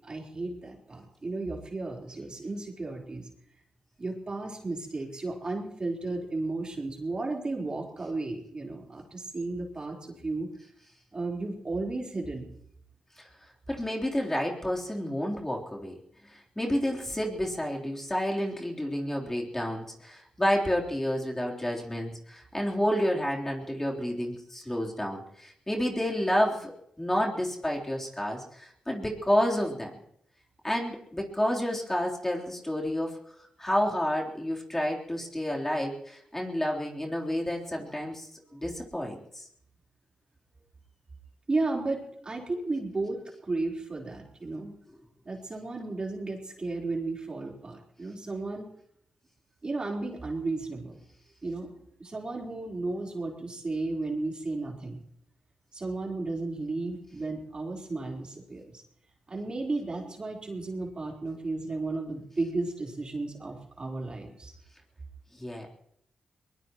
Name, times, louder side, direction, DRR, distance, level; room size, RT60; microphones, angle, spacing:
voice 1, 0.0-3.3 4.0-10.5 11.1-12.5 38.5-38.6 41.5-44.7 45.3-48.7 49.6-51.0 51.4-51.7 52.0-55.0 55.7-58.8 59.3-64.5, right 3 dB, 40° right, 0 dB, 4.1 m, -34 dB
voice 2, 13.7-16.0 16.2-29.9 30.6-33.2 33.6-39.5 65.3-65.7, equal, 15° left, -2 dB, 3.7 m, -30 dB
22.5 x 20.0 x 3.1 m, 0.71 s
cardioid pair, 55°, 2 cm